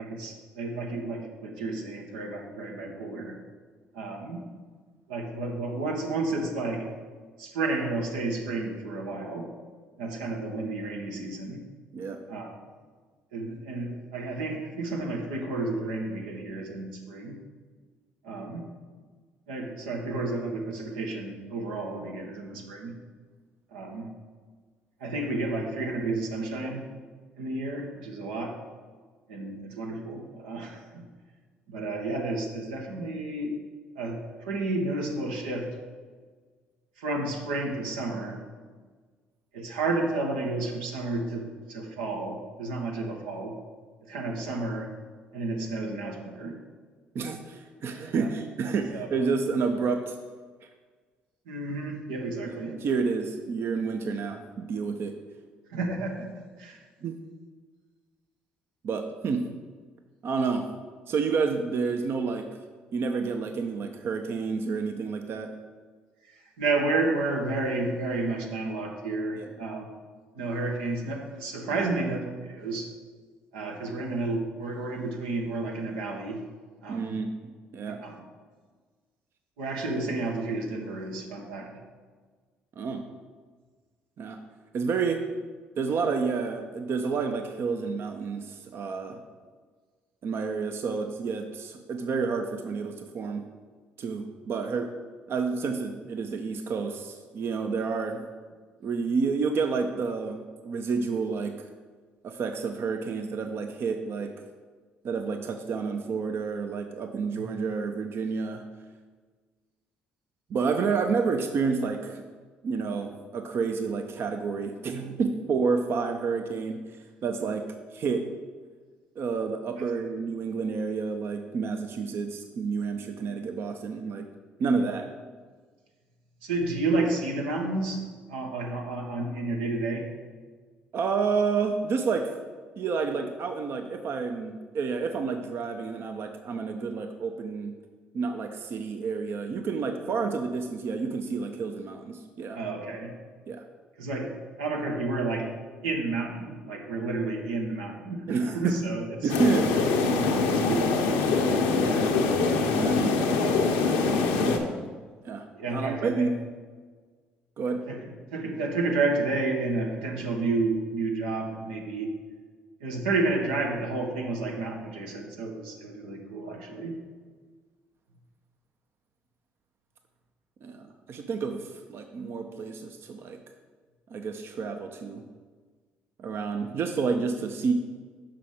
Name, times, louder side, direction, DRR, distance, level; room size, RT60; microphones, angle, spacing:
voice 1, 0.0-3.4 3.9-4.5 5.1-6.9 7.4-9.5 10.0-11.6 12.3-12.5 13.3-17.4 18.2-18.6 19.5-22.9 23.7-24.1 25.0-26.9 27.4-28.6 29.3-31.1 31.7-33.5 34.0-35.7 37.0-38.4 39.5-43.6 44.1-44.9 45.3-46.6 48.2-48.3 48.9-49.1 51.5-52.7 55.7-56.8 66.3-69.9 70.3-72.9 73.5-76.4 76.8-77.2 77.8-78.2 79.6-81.7 107.3-107.4 110.9-111.0 124.6-124.9 126.4-130.1 142.5-143.1 144.0-145.5 145.8-149.3 149.7-152.1 155.5-156.3 157.7-162.1 162.8-166.9, right 2 dB, 90° right, 2 dB, 1.0 m, -31 dB
voice 2, 47.1-50.2 52.4-55.1 57.0-57.2 58.8-59.5 60.2-60.7 61.1-62.5 62.9-65.5 69.4-69.5 71.7-71.9 73.9-74.0 76.9-77.3 77.7-78.0 82.8-83.0 84.2-84.4 84.7-85.2 85.8-89.2 90.2-93.5 94.0-94.9 95.3-98.2 98.8-101.7 102.2-104.5 105.0-108.6 110.5-112.2 112.6-118.3 119.2-124.3 124.6-125.1 130.9-132.3 132.8-137.7 138.1-142.6 143.5-143.6 148.3-148.7 149.2-149.7 152.5-153.2 154.4-154.6 155.2-156.4 157.6-157.8 170.6-173.4 174.1-175.2 176.2-177.7, right 5 dB, 55° right, 5 dB, 0.6 m, -29 dB
sound 1, 149.3-154.6, left 4 dB, 85° left, 0.8 m, -24 dB
5.8 x 5.8 x 4.9 m, 1.5 s
hypercardioid pair, 60°, 5 cm